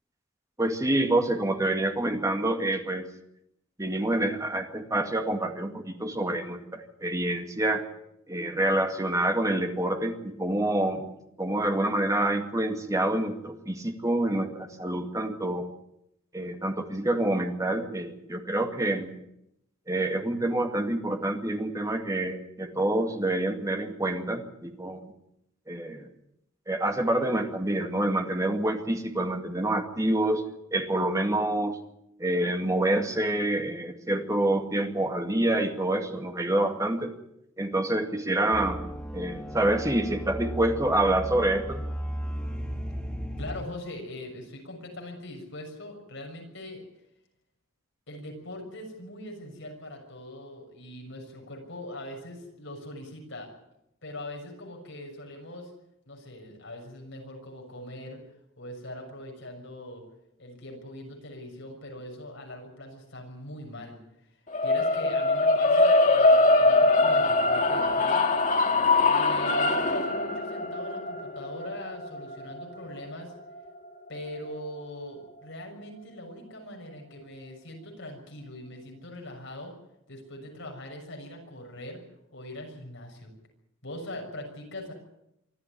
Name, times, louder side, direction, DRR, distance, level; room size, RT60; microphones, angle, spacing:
voice 1, 0.6-3.1 3.8-7.8 8.3-15.7 16.3-19.1 19.9-25.1 25.7-26.1 26.7-31.8 32.2-37.2 37.6-38.8 39.1-41.8, right 1 dB, 15° right, 5 dB, 2.1 m, -27 dB
sound 1, 38.5-43.7, equal, 5° left, 1.7 m, -35 dB
voice 2, 43.4-46.8 48.1-53.5 54.0-55.7 56.1-58.2 58.6-60.0 60.4-64.0 64.6-68.3 69.1-73.3 74.1-79.7 80.1-82.0 82.3-83.3 83.8-84.9, left 1 dB, 60° left, 2 dB, 6.5 m, -41 dB
sound 2, 64.5-74.7, left 2 dB, 35° left, 1.8 m, -23 dB
25.0 x 13.5 x 9.7 m, 0.81 s
head